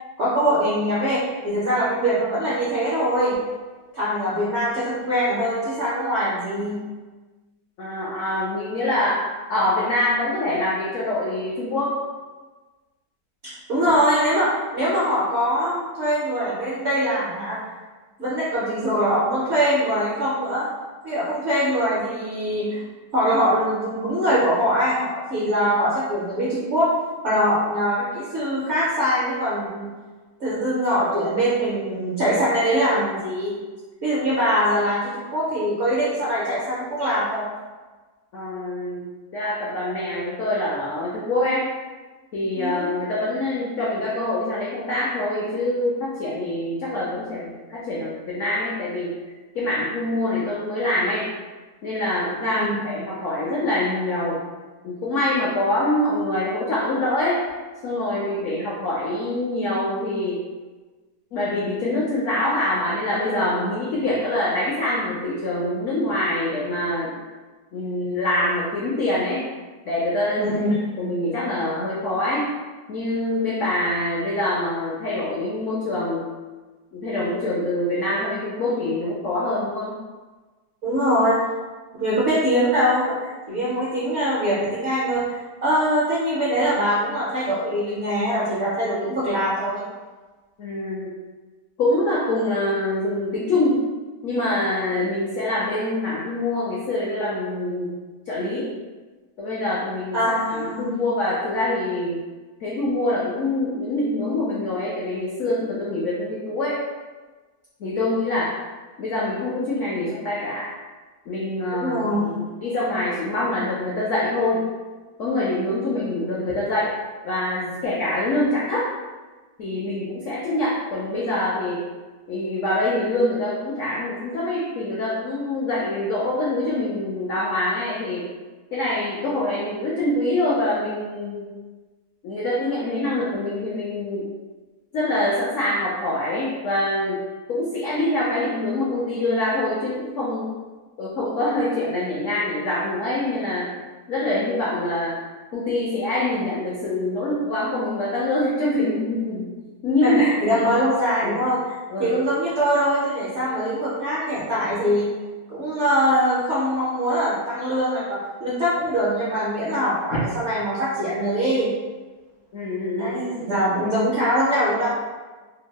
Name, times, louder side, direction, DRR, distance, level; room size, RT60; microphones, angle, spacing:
voice 1, 0.2-3.3 3.9-6.8 13.4-17.6 18.2-20.6 21.0-22.8 23.1-26.9 27.2-29.9 30.4-33.5 34.0-37.5 42.6-42.9 52.4-52.8 70.4-70.8 80.8-81.4 81.9-89.8 100.1-100.8 111.7-112.3 150.0-151.7 152.0-155.1 155.5-161.7 163.0-164.9, equal, 70° right, -8 dB, 0.6 m, -22 dB
voice 2, 7.8-9.2 9.5-12.0 38.3-41.7 42.3-49.1 49.5-51.3 51.8-54.4 54.8-57.4 57.8-60.4 61.3-67.1 67.7-69.4 69.8-72.5 72.9-76.3 76.9-80.0 90.6-91.1 91.8-93.8 94.2-97.9 98.3-98.7 99.4-102.2 102.6-106.8 107.8-108.5 109.0-110.7 111.3-114.6 115.2-116.9 117.2-118.9 119.6-121.8 122.3-128.3 128.7-131.5 132.2-134.3 134.9-137.2 137.5-140.5 141.0-143.7 144.1-145.2 145.5-149.5 149.8-150.6 151.2-151.4 151.9-152.1 160.1-160.2 162.5-163.2, left 1 dB, 90° left, -5 dB, 0.6 m, -25 dB
2.9 x 2.6 x 2.2 m, 1.3 s
omnidirectional pair, 1.9 m